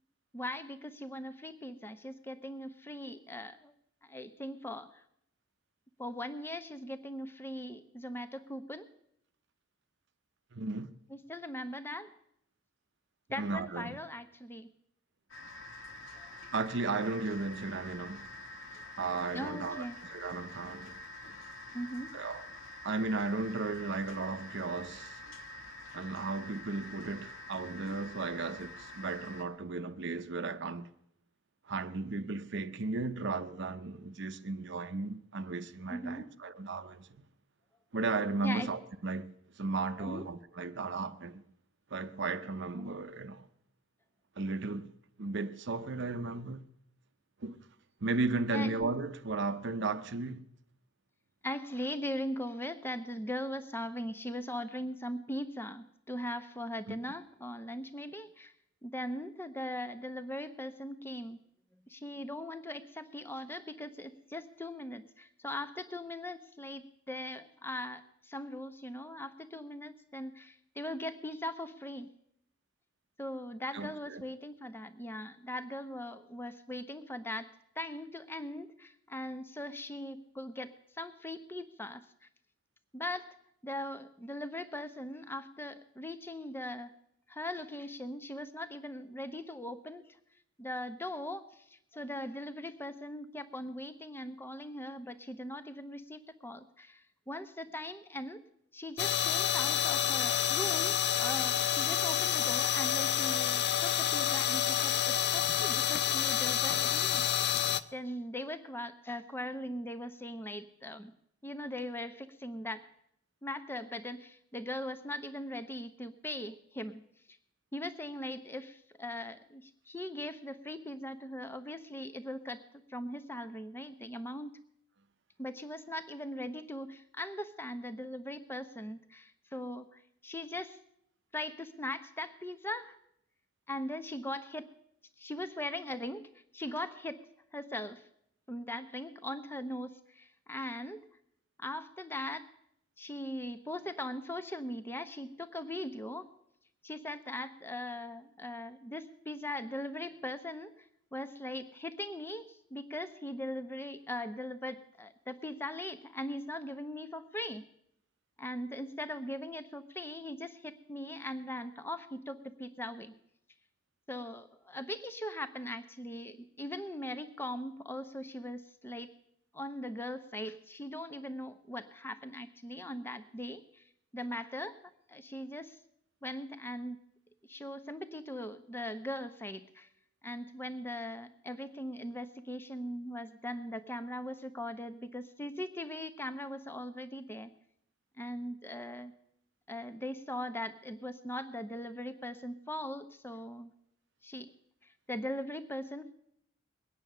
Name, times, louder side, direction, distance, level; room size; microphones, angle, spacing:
voice 1, 0.3-3.7 4.1-4.9 6.0-8.9 11.1-12.1 13.3-14.7 16.2-16.3 19.3-20.0 21.7-22.1 35.9-36.3 38.4-38.7 40.0-40.2 42.8-42.9 48.5-48.7 51.4-58.5 58.8-61.4 61.9-72.1 73.2-77.5 77.8-82.0 82.9-83.3 83.6-86.9 87.3-90.0 90.6-91.5 91.9-97.0 97.3-98.4 98.7-107.2 107.9-111.1 111.4-112.8 113.4-117.0 117.7-122.6 122.9-124.5 125.4-130.8 131.3-133.0 133.7-134.7 135.2-136.2 136.5-137.2 137.5-138.0 138.5-141.0 141.6-142.5 143.0-146.3 146.8-150.7 151.1-157.7 158.4-163.1 164.1-169.1 169.5-173.8 174.1-174.8 175.1-175.7 176.2-177.0 177.5-179.9 180.2-187.5 188.2-189.1 189.7-193.7 194.2-194.5 195.1-196.1, left 1 dB, 10° left, 0.7 m, -40 dB
voice 2, 10.5-10.9 13.4-14.0 16.5-18.3 19.0-21.0 22.1-22.5 22.8-25.2 25.9-30.9 31.7-37.3 37.9-41.4 41.9-43.5 44.4-44.9 45.2-46.7 47.4-47.6 48.0-50.4 56.9-57.0 73.7-74.2, right 3 dB, 65° right, 0.7 m, -35 dB
sound 1, 15.3-29.4, left 2 dB, 80° left, 2.0 m, -47 dB
sound 2, 99.0-107.8, left 10 dB, 60° left, 0.6 m, -29 dB
21.5 x 9.1 x 6.6 m
head